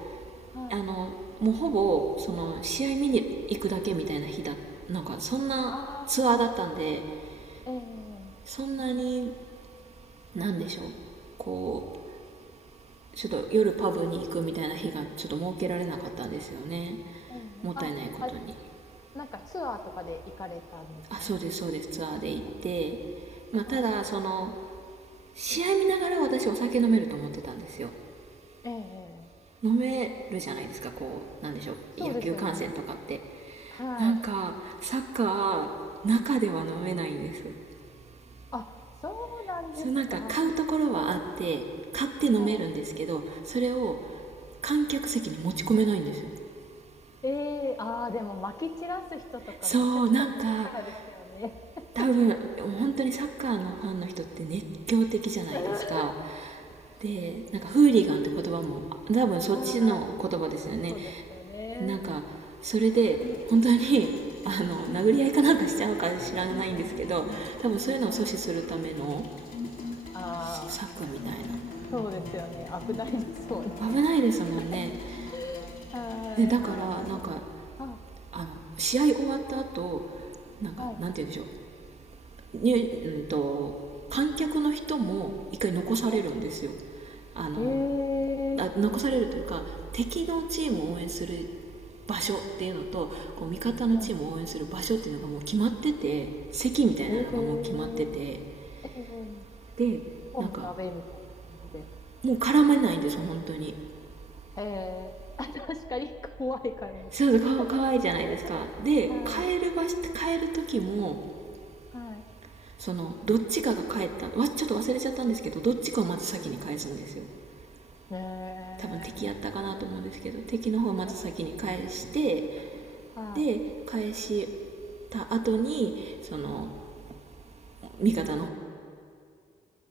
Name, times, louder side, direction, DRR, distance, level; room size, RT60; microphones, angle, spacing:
voice 1, 0.7-1.1 1.4-2.0 2.3-3.2 3.6-4.5 4.9-5.7 6.1-7.0 8.5-9.3 10.4-10.9 11.5-11.8 13.2-17.0 17.6-18.1 18.4-18.5 21.1-23.0 23.5-24.5 25.4-27.9 29.6-32.7 33.1-33.2 34.0-34.5 34.8-35.7 36.0-37.3 39.8-41.6 41.9-43.2 43.5-43.9 44.6-46.2 49.6-50.7 52.0-54.6 54.9-55.6 55.9-56.1 56.4-56.5 57.0-58.8 59.1-61.2 61.8-62.2 62.6-63.2 63.5-64.1 64.5-69.2 70.5-71.4 73.8-74.9 76.4-77.4 78.3-80.0 80.6-81.4 82.5-83.7 84.1-85.3 85.6-86.7 87.4-87.7 88.6-89.6 89.9-91.4 92.1-96.3 96.5-98.4 99.8-100.0 100.4-100.7 102.2-103.7 107.1-111.2 112.8-117.2 118.8-121.1 121.4-122.4 123.4-123.6 123.9-124.5 125.1-125.9 126.3-126.7 128.0-128.5, right 4 dB, 45° right, 5 dB, 2.0 m, -28 dB
voice 2, 5.7-6.4 7.7-8.3 17.3-17.9 18.2-18.3 19.1-21.3 22.5-22.7 23.7-23.9 28.6-29.3 32.0-32.7 33.7-34.1 38.5-38.8 39.0-40.5 42.4-42.6 47.2-49.8 50.2-50.3 50.6-52.1 55.5-56.1 59.5-60.0 60.9-62.0 66.4-66.9 67.3-67.4 68.1-68.3 70.1-70.8 71.9-73.9 75.3-75.7 75.9-77.2 77.8-78.0 80.8-81.0 86.1-86.3 87.6-88.6 93.9-94.1 97.1-98.2 98.9-99.5 100.3-101.9 104.5-105.1 105.4-107.5 108.1-108.3 108.6-109.4 111.9-112.2 118.1-119.9 121.2-121.4 123.1-123.5, left 2 dB, 25° left, 7 dB, 1.2 m, -36 dB
sound 1, 62.8-77.2, left 4 dB, 60° left, 3.4 m, -41 dB
24.5 x 20.5 x 7.0 m, 2.3 s
wide cardioid pair, 135°, 15 cm